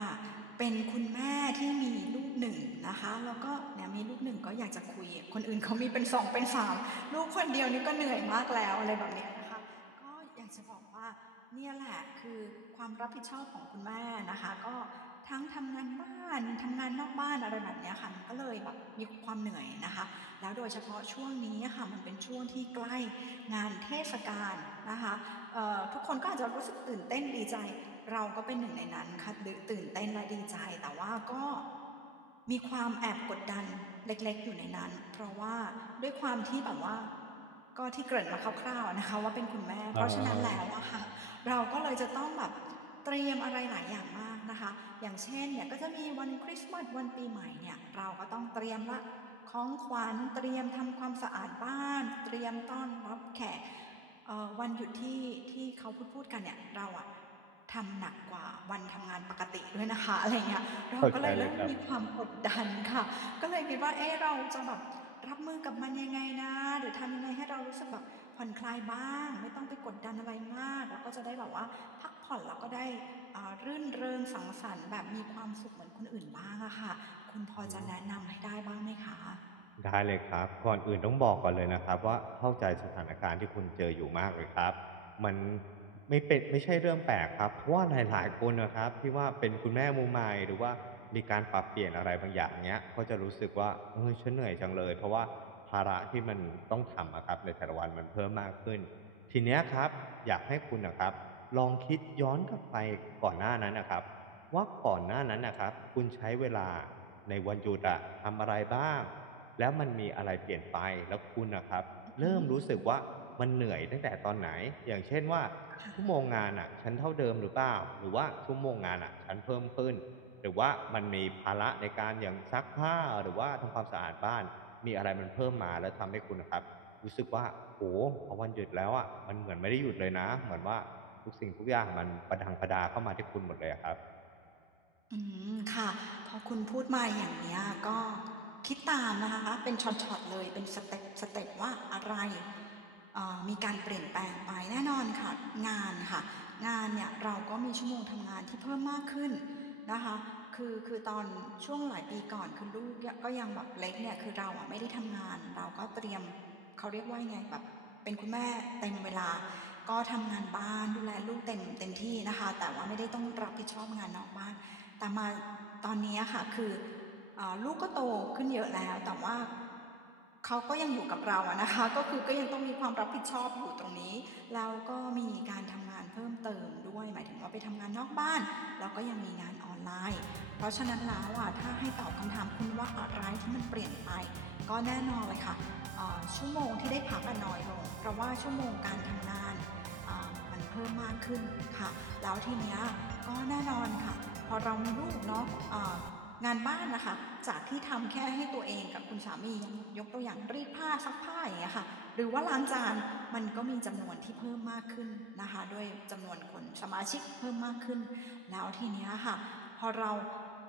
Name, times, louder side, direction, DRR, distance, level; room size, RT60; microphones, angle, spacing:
voice 1, 0.0-11.2 11.5-31.6 32.5-37.1 37.8-42.5 43.0-49.0 49.5-54.0 54.3-57.2 57.7-79.4 112.2-112.4 115.7-116.0 135.1-138.2 138.6-142.8 143.1-156.3 156.8-157.6 158.1-165.4 165.8-167.1 167.4-169.5 170.4-196.0 196.4-210.4, right 3 dB, 10° right, 4 dB, 2.0 m, -38 dB
voice 2, 39.9-40.6 61.0-61.7 77.6-77.9 79.8-84.8 85.2-85.6 86.1-90.8 91.1-95.3 95.7-98.9 99.3-99.9 100.2-101.2 101.5-104.1 104.5-106.9 107.3-109.1 109.6-111.8 112.2-113.1 113.4-115.5 116.0-120.0 120.4-124.5 124.8-126.6 127.0-127.5 127.8-130.8 131.4-134.0 188.9-189.1, right 8 dB, 70° right, 13 dB, 0.8 m, -34 dB
Organ, 180.1-196.1, right 10 dB, 25° right, 0.8 m, -44 dB
22.0 x 19.0 x 8.4 m, 2.7 s
figure-of-eight pair, 110°, 29 cm